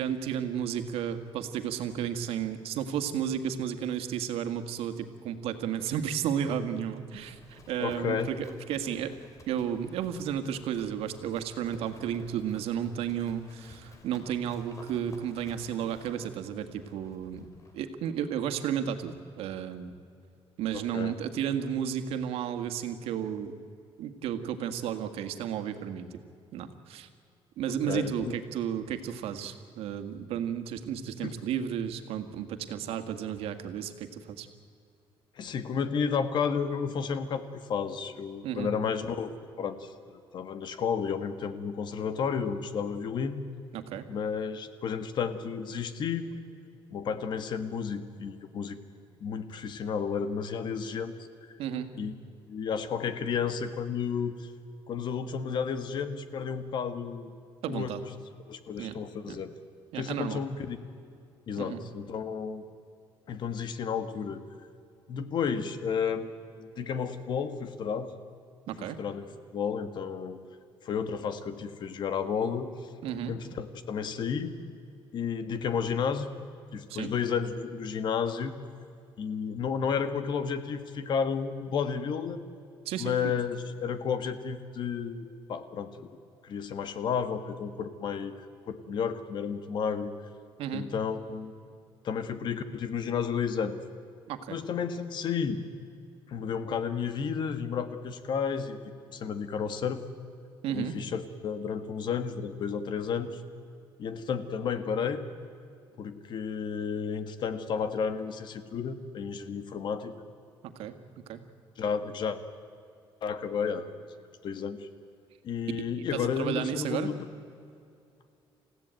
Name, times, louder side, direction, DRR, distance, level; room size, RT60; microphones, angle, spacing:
voice 1, 0.0-9.1 9.5-17.5 17.7-19.9 20.6-23.5 24.0-26.1 26.5-27.1 27.6-34.5 38.4-38.7 43.7-44.1 51.6-51.9 57.6-58.0 58.8-59.0 59.3-59.4 59.9-60.4 61.6-61.8 68.7-69.0 73.0-73.3 76.9-77.1 82.9-83.1 90.6-90.9 94.3-94.6 100.6-101.0 110.6-110.9 111.3-111.4 116.1-117.1, right 9 dB, 80° right, 8 dB, 1.9 m, -33 dB
Livestock farm animals working animals, 7.1-17.9, left 2 dB, 35° left, 3.1 m, -55 dB
voice 2, 7.8-8.3 20.7-21.1 27.9-28.3 31.2-31.4 35.4-43.4 44.1-46.3 46.9-48.8 49.2-51.1 51.9-52.1 52.5-54.5 54.9-57.3 57.7-58.1 58.5-59.5 59.9-60.8 61.5-62.6 63.3-64.4 65.1-68.1 68.8-70.4 70.8-72.7 73.3-74.5 75.1-76.3 76.7-78.5 79.2-82.4 83.0-86.1 86.4-88.3 88.7-90.1 90.7-91.5 92.0-93.8 94.5-95.6 96.3-98.8 99.1-100.0 100.7-103.4 104.0-105.2 106.0-110.1 111.8-112.4 113.2-113.9 114.4-114.9 115.4-117.1, left 6 dB, 50° left, 11 dB, 1.7 m, -32 dB
29.0 x 16.0 x 9.1 m, 2.5 s
cardioid pair, 145°, 10 cm